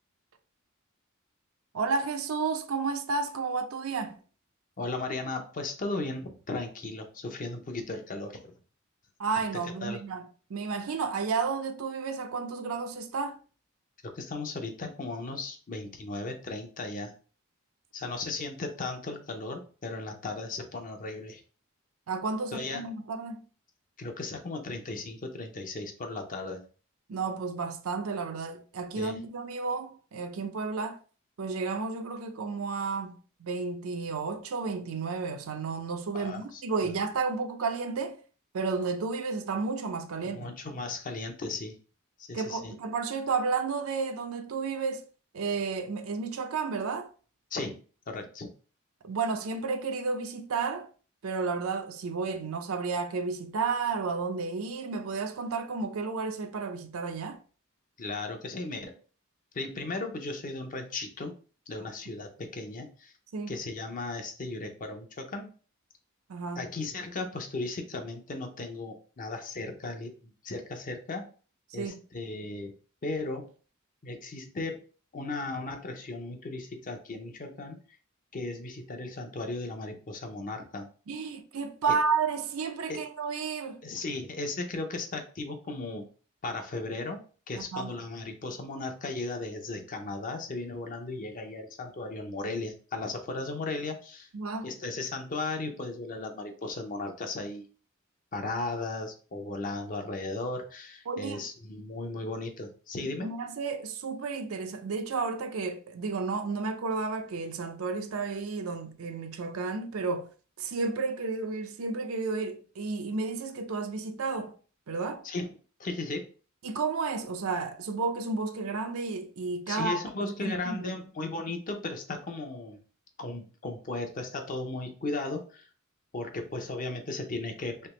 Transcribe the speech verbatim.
Hola Jesús, ¿cómo estás? ¿Cómo va tu día? Hola Mariana, pues todo bien, tranquilo, sufriendo un poquito del calor. Ay, ¿Usted no, qué me, tal? ima- me imagino, allá donde tú vives, ¿a cuántos grados está? Creo que estamos ahorita como a unos veintinueve, treinta ya. O sea, no se siente tanto el calor, pero en la tarde se pone horrible. ¿A cuánto se pone Todavía en la tarde? creo que está como a treinta y cinco, treinta y seis por la tarde. No, pues bastante, la verdad. Aquí donde Sí, yo vivo, eh, aquí en Puebla, pues llegamos yo creo que como a veintiocho, veintinueve, o sea, no, no sube más. ah, Digo, y ya sí, está un poco caliente, pero donde tú vives está mucho más caliente. mucho más caliente, sí. Sí, Que, sí, po- sí. que por cierto, hablando de donde tú vives, eh, es Michoacán, ¿verdad? Sí, correcto. Bueno, siempre he querido visitar, pero la verdad, si voy, no sabría qué visitar o a dónde ir. ¿Me podrías contar como qué lugares hay para visitar allá? Claro que sí, mira. pri- Primero, pues yo soy de un ranchito, de una ciudad pequeña que Sí. se llama este Yurecuaro, Michoacán. Ajá. Aquí cerca, pues turísticamente no tengo nada cerca, li- cerca, cerca, Sí. este, pero existe una, una atracción muy turística aquí en Michoacán, que es visitar el santuario de la mariposa monarca. ¡Qué Eh, padre! Siempre he eh, querido ir. sí, ese creo que está activo como para febrero, que es cuando Ajá. la mariposa monarca llega desde Canadá, se viene volando y llega ya al santuario en Morelia, a las afueras de Morelia y Ajá. está ese santuario y puedes ver a las mariposas monarcas ahí paradas o volando alrededor. Oye, Es muy, muy bonito. Sí, dime. me hace súper interesante. De hecho, ahorita que digo, no, no me acordaba que el santuario estaba ahí donde, en Michoacán, pero siempre he querido ir, siempre he querido ir. Y, y me dices que tú has visitado, ¿verdad? Sí, sí, sí, sí. ¿Y cómo es? O sea, supongo que es un bosque grande y, y cada... Sí, es un bosque grande, muy bonito, pero está como con, con puerta, está todo muy cuidado, porque pues obviamente se tiene que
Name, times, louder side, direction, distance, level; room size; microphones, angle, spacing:
voice 1, 1.7-4.2 9.2-13.4 22.1-23.4 27.1-31.0 31.4-38.2 38.5-40.5 42.3-45.0 45.3-47.1 49.0-50.9 51.2-57.4 63.3-63.5 66.3-66.7 71.7-72.0 81.1-83.8 87.6-88.0 94.3-94.7 101.1-101.4 103.2-110.3 110.6-114.6 114.9-115.3 116.6-120.9, right 4 dB, 80° right, 0.5 m, -32 dB
voice 2, 4.8-8.5 9.5-10.0 14.0-17.1 17.9-21.4 22.5-22.9 24.0-26.6 29.0-29.2 36.1-36.9 40.2-41.8 42.2-42.7 47.5-47.8 48.1-48.5 58.0-58.9 59.5-61.3 61.7-63.1 63.5-65.5 66.5-71.3 71.7-72.7 73.0-73.5 74.0-74.8 75.1-77.8 78.3-80.9 81.9-82.0 82.9-83.0 83.8-86.1 86.4-94.3 94.6-97.7 98.3-103.3 115.2-115.5 115.8-116.3 119.7-122.8 123.2-125.7 126.1-127.9, left 2 dB, 40° left, 0.6 m, -36 dB
3.3 x 2.9 x 3.0 m
head